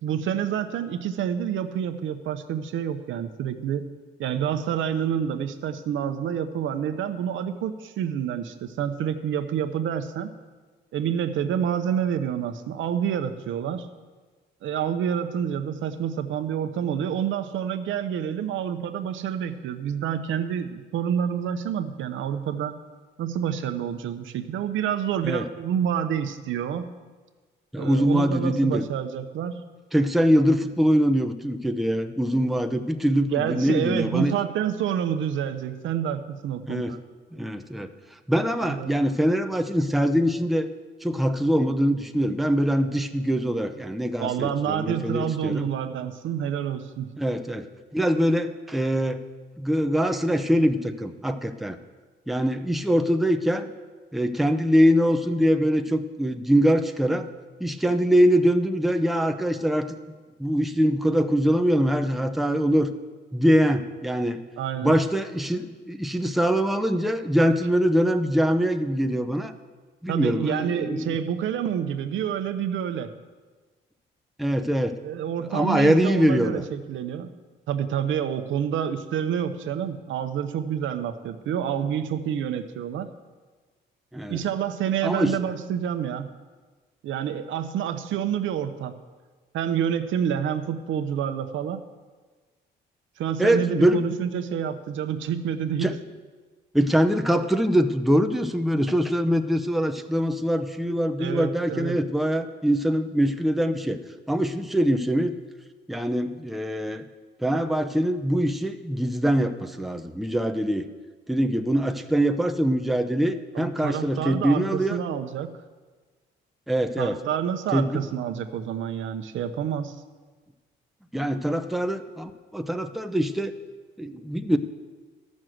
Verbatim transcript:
Bu sene zaten iki senedir yapı yapı yapı başka bir şey yok yani sürekli. Yani Galatasaraylı'nın da Beşiktaşlı'nın ağzında yapı var. Neden? Bunu Ali Koç yüzünden işte. Sen sürekli yapı yapı dersen e, millete de malzeme veriyorsun aslında. Algı yaratıyorlar. E, algı yaratınca da saçma sapan bir ortam oluyor. Ondan sonra gel gelelim Avrupa'da başarı bekliyoruz. Biz daha kendi sorunlarımızı aşamadık yani Avrupa'da nasıl başarılı olacağız bu şekilde? O biraz zor, biraz evet. uzun vade istiyor. Ya uzun vade dediğimde seksen yıldır futbol oynanıyor bu Türkiye'de ya. Uzun vade bir türlü gerçi evet ya, bana... bu saatten sonra mı düzelecek? Sen de haklısın o konuda. Evet, evet, evet. Ben ama yani Fenerbahçe'nin serzenişinde çok haksız olmadığını düşünüyorum. Ben böyle hani dış bir göz olarak yani ne Galatasaray istiyorum, ne Fener istiyorum. Allah nadir Trabzonlulardansın. Helal olsun. Evet, evet. Biraz böyle e, Galatasaray şöyle bir takım hakikaten. Yani iş ortadayken e, kendi lehine olsun diye böyle çok e, cingar çıkaran, iş kendi lehine döndü mü de ya arkadaşlar artık bu işleri bu kadar kurcalamayalım, her hata olur diyen yani aynen. Başta işi, işini sağlam alınca centilmene dönen bir camia gibi geliyor bana. Bilmiyorum. Tabii yani şey bu kalemun gibi bir öyle bir böyle. Evet evet. Ortam ama ayarı iyi veriyorlar. Tabii tabii o konuda üstlerine yok canım. Ağızları çok güzel laf yapıyor. Algıyı çok iyi yönetiyorlar. Evet. İnşallah seneye ama ben işte... de başlayacağım ya. Yani aslında aksiyonlu bir ortam. Hem yönetimle hem futbolcularla falan. Şu an seninle evet, böyle... konuşunca şey yaptı canım çekmedi değil. Ve kendini kaptırınca doğru diyorsun böyle sosyal medyası var, açıklaması var, şuyu var, buyu evet, var derken evet. evet bayağı insanı meşgul eden bir şey. Ama şunu söyleyeyim Semih, yani e, Fenerbahçe'nin bu işi gizliden yapması lazım, mücadeleyi. Dediğim gibi bunu açıktan yaparsa mücadeleyi hem karşı taraf tedbirini alıyor. Alacak. Evet, evet. Taraftar nasıl Tedbir... arkasını alacak o zaman yani şey yapamaz. Yani taraftarı, o taraftar da işte bilmiyorum.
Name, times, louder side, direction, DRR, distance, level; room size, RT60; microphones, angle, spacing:
voice 1, 0.0-3.9 4.2-10.3 10.9-13.9 14.6-22.8 23.2-26.9 27.8-29.6 33.3-37.0 38.8-39.0 44.2-47.1 64.6-64.9 70.1-73.1 75.0-77.3 77.7-83.1 84.3-86.3 87.0-88.9 89.5-91.9 93.2-95.9 101.2-102.0 113.5-115.6 117.0-119.9, right 9 dB, 75° right, 8 dB, 0.8 m, -28 dB
voice 2, 27.7-28.9 29.9-34.3 36.7-37.0 37.3-37.9 38.3-40.7 41.0-45.7 47.2-47.7 47.9-49.2 49.6-51.8 52.3-53.7 54.1-57.3 57.6-60.0 60.4-62.9 63.3-64.4 64.8-69.5 70.0-71.2 74.4-75.0 75.5-76.6 84.1-84.4 85.0-85.3 93.4-94.2 95.8-95.9 96.7-104.0 104.3-105.3 105.9-107.0 107.4-110.8 111.3-115.0 116.7-117.2 117.7-118.0 121.1-123.5 124.0-124.6, equal, ahead, 7 dB, 0.7 m, -23 dB
12.5 x 6.3 x 7.8 m, 1.4 s
cardioid pair, 90°, 20 cm